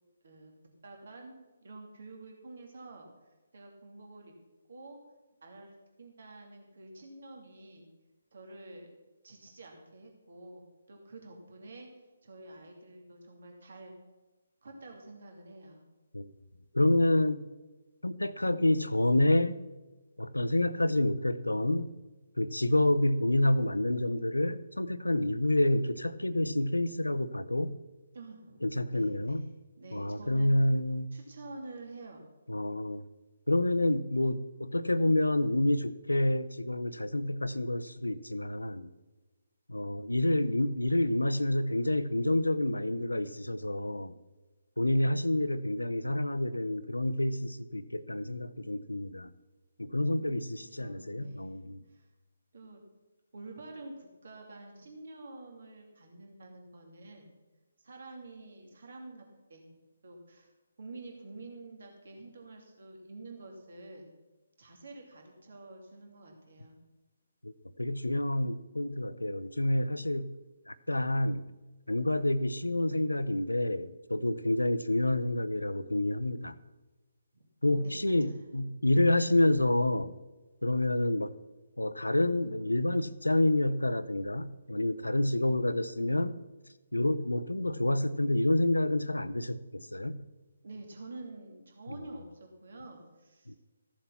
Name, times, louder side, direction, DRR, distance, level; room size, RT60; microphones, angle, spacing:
voice 1, 0.8-4.3 4.7-5.0 5.4-7.9 8.3-8.9 9.2-10.6 10.9-13.9 14.6-15.8 28.1-30.5 31.1-32.2 50.8-52.1 52.5-52.8 53.3-57.3 57.8-59.7 60.0-60.5 60.8-64.1 64.6-66.8 77.3-77.5 77.8-78.5 90.6-93.6, right 2 dB, 55° right, 1 dB, 2.7 m, -48 dB
voice 2, 16.7-17.4 18.0-19.6 20.2-21.9 22.4-27.8 28.6-29.5 29.9-31.2 32.5-33.0 33.5-38.9 39.7-44.2 44.8-49.3 49.8-51.8 67.4-70.3 70.7-71.5 71.9-76.6 77.6-80.1 80.6-81.3 81.8-86.4 86.9-90.2 91.9-92.0 93.5-93.6, left 1 dB, 80° left, 14 dB, 0.7 m, -28 dB
15.0 x 7.2 x 5.8 m, 1.2 s
figure-of-eight pair, 140°, 0 cm